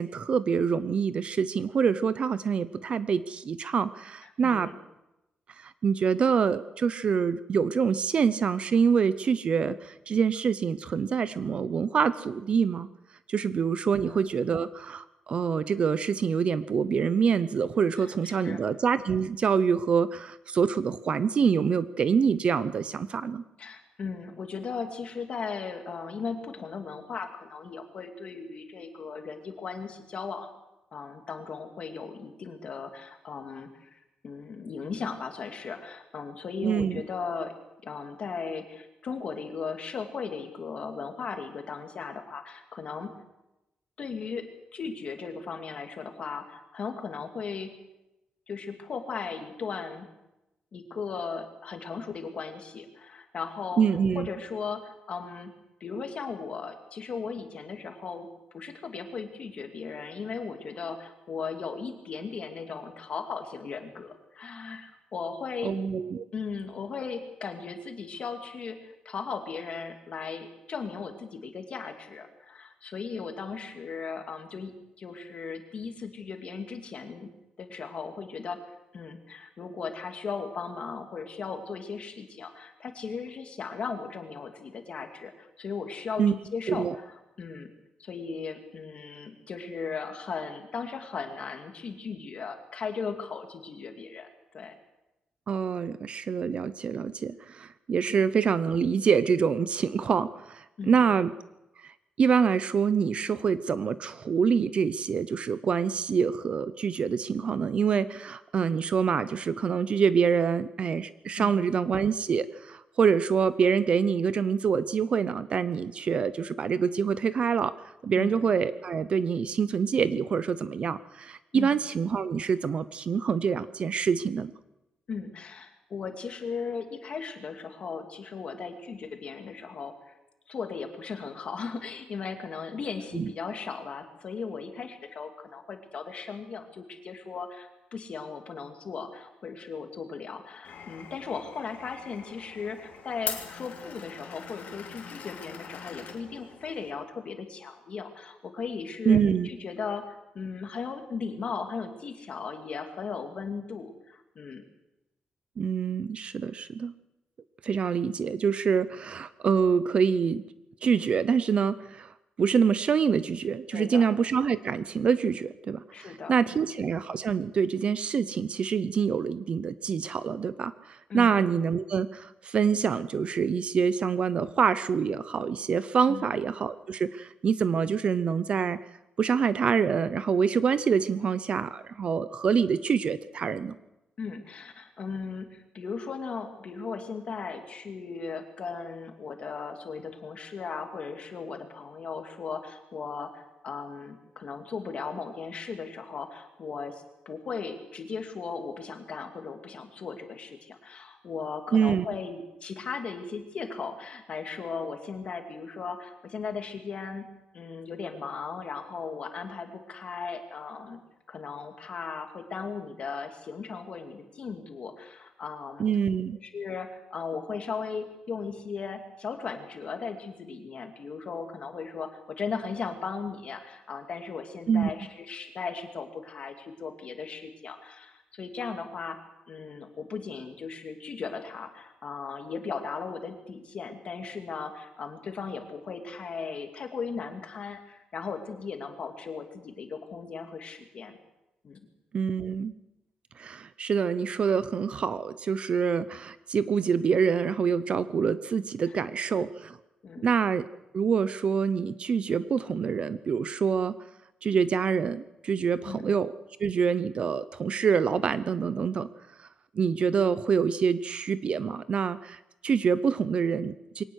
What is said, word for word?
特别容易的事情，或者说它好像也不太被提倡。那你觉得就是有这种现象，是因为拒绝这件事情存在什么文化阻力吗？就是比如说你会觉得，呃，这个事情有点驳别人面子，或者说从小你是。的家庭教育和所处的环境有没有给你这样的想法呢？嗯，我觉得其实在，呃，因为不同的文化可能也会对于这个人际关系交往，嗯，当中会有一定的，嗯嗯，影响吧，算是。嗯，所以我觉嗯得，嗯，在中国的一个社会的一个文化的一个当下的话，可能对于拒绝这个方面来说的话，很有可能会就是破坏一段一个很成熟的一个关系。然后或者嗯嗯说，嗯，比如说像我，其实我以前的时候不是特别会拒绝别人，因为我觉得我有一点点那种讨好型人格，我会，哦嗯，我会感觉自己需要去讨好别人来证明我自己的一个价值，所以我当时，嗯，就一就是第一次拒绝别人之前的时候，我会觉得，嗯，如果他需要我帮忙或者需要我做一些事情。他其实是想让我证明我自己的价值，所以我需要嗯，去接受。对的。嗯，所以嗯，就是很当时很难去拒绝，开这个口去拒绝别人。对，哦，是的，了解了解，也是非常能理解这种情况。嗯那一般来说，你是会怎么处理这些就是关系和拒绝的情况呢？因为，嗯，你说嘛，就是可能拒绝别人，哎，伤了这嗯段关系，或者说别人给你一个证明自我的机会呢，但你却就是把这个机会推开了，别人就嗯会，哎，对你心存芥蒂，或者说怎么样。一般嗯。情况你是怎么平衡这两件事情的呢？嗯，我其实一开始的时候，其实我在拒绝别人的时候，做的也不是很好，因为可能练习比较少吧，所以我一开始的时候可能会比较的生硬，就直接说不行，我不能做，或者是我做不了。嗯，但是我后来发现，其实在说不的时候，或者说去拒绝别人的时候，也不一定非得要特别的强硬，我可以是拒嗯。绝的，嗯，很有礼貌，很有技巧，也很有温度。嗯嗯，是的，是的，非常理解。就是，呃，可以拒绝，但是呢，不是那么生硬的拒绝，就是尽对的，量不伤害感情的拒绝，对吧？是的，那听起来好像你对这件事情其实已经有了一定的技巧了，对吧？那嗯你能不能分享就是一些相关的话术也好，一些方法嗯也好，就是你怎么就是能在不伤害他人，然后维持关系的情况下，然后合理的拒绝他人呢？嗯嗯，比如说呢，比如说我现在去跟我的所谓的同事啊，或者是我的朋友说我嗯可能做不了某件事的时候，我不会直接说我不想干或者我不想做这个事情，我可能嗯。会以其他的一些借口来说，我现在比如说我现在的时间嗯有点忙，然后我安排不开，嗯。可能怕会耽误你的行程或者你的进度，嗯，嗯，是，呃，我会稍微用一些小转折在句子里面，比如说我可能会说，我真的很想帮你，啊，但是我现在嗯，是实在是走不开去做别的事情，所以这样的话，嗯，我不仅就是拒绝了他，啊、也表达了我的底线，但是呢，嗯，对方也不会太太过于难堪，然后我自己也能保持我自己的一个空间和时间，嗯嗯，是的，你说的很好，就是既顾及了别人，然后又照顾了自己的感受。嗯那如果说你拒绝不同的人，比如说拒绝家人、拒绝朋嗯。友、拒绝你的同事、老板等等等等，你觉得会有一些区别吗？那拒绝不同的人，这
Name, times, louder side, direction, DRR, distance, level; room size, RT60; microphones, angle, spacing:
voice 1, 0.0-4.7 5.6-12.9 13.3-23.4 36.6-37.0 53.8-54.3 65.6-66.2 86.2-86.3 86.7-87.0 95.5-101.3 101.8-101.9 102.2-117.7 118.0-124.5 133.1-133.3 149.0-149.5 155.6-156.9 157.6-160.4 160.8-178.8 179.2-183.8 201.7-202.0 215.8-216.4 224.7-224.9 242.1-242.7 243.4-249.8 250.2-250.7 250.9-254.0 254.4-256.3 256.6-259.1 259.7-264.0, right 6 dB, 45° right, 15 dB, 0.7 m, -26 dB
voice 2, 4.2-4.8 14.0-14.2 18.0-18.7 23.6-30.5 30.9-37.5 37.8-43.1 44.0-47.7 48.5-50.1 50.7-53.8 54.1-55.5 55.8-58.3 58.5-65.7 66.3-77.3 77.6-78.6 78.9-87.7 88.0-94.3 94.5-94.8 98.1-98.2 100.8-101.1 111.4-111.7 118.1-118.5 121.5-121.8 125.1-130.1 130.5-154.6 163.7-164.1 165.9-166.7 171.1-171.5 176.1-176.3 184.2-207.2 207.5-211.0 211.3-215.9 216.4-229.2 229.5-241.2 241.6-241.9 248.9-249.4 250.0-250.3 255.9-256.1, left 5 dB, 45° left, 4 dB, 2.5 m, -37 dB
Glass, 140.6-146.9, left 7 dB, 90° left, 2.9 m, -42 dB
22.5 x 18.0 x 6.4 m, 0.92 s
wide cardioid pair, 180°, 3 cm